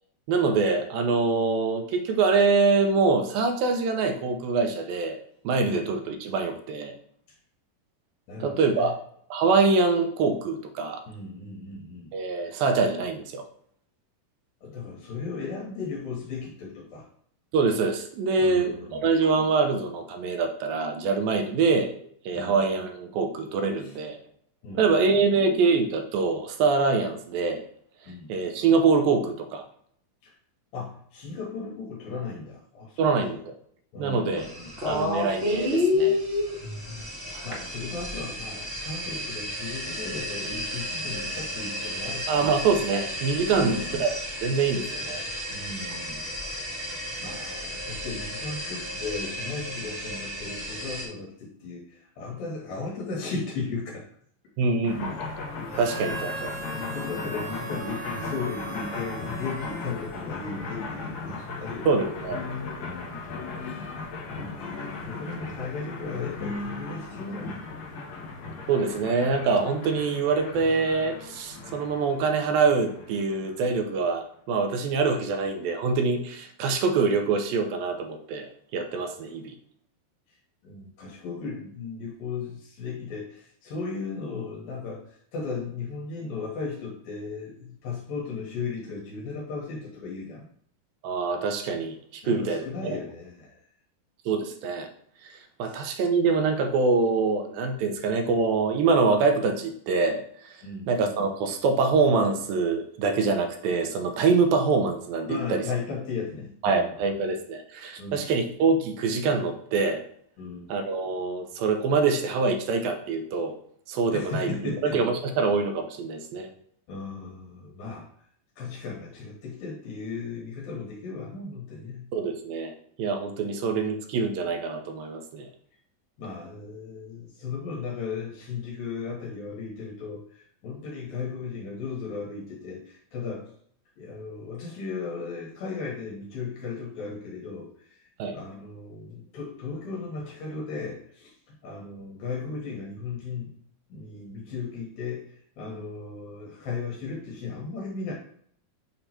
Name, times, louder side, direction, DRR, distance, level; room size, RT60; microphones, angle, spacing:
voice 1, 0.3-5.2 5.4-6.9 8.4-8.9 9.3-11.0 12.1-13.4 17.5-21.9 22.3-24.2 24.8-27.6 28.3-29.7 33.0-33.4 34.0-34.5 34.9-36.2 42.3-44.1 44.4-45.2 54.6-55.2 55.8-56.6 61.9-62.4 68.7-79.5 91.0-93.0 94.3-94.9 95.2-95.3 95.6-100.2 100.9-105.6 106.6-110.0 110.7-113.6 113.9-114.5 114.9-116.5 122.1-122.7 123.0-125.5 138.2-138.4, right 4 dB, 85° right, 6 dB, 2.5 m, -24 dB
voice 2, 8.3-8.9 11.1-12.2 14.6-17.1 18.4-19.1 22.3-22.6 23.8-24.0 24.6-25.3 28.1-28.3 30.2-30.3 30.7-33.4 33.9-34.7 37.4-42.4 43.5-44.1 45.5-46.3 46.6-46.9 47.2-54.0 54.6-54.7 56.7-61.9 62.8-63.9 64.5-67.6 80.3-80.4 80.6-90.5 92.2-93.6 95.6-95.8 100.6-100.9 105.3-106.9 108.0-108.3 110.4-110.7 114.1-115.0 116.9-118.1 118.6-122.1 126.2-133.5 134.0-138.0 138.3-143.6 143.9-148.1, left 4 dB, 80° left, -2 dB, 2.9 m, -36 dB
sound 1, 34.4-51.0, left 2 dB, 30° right, 1.0 m, -31 dB
sound 2, 54.9-74.1, left 3 dB, 65° left, 2.0 m, -37 dB
Harmonica, 55.7-60.5, right 4 dB, 55° right, 2.0 m, -39 dB
6.7 x 3.0 x 5.7 m, 0.63 s
omnidirectional pair, 4.2 m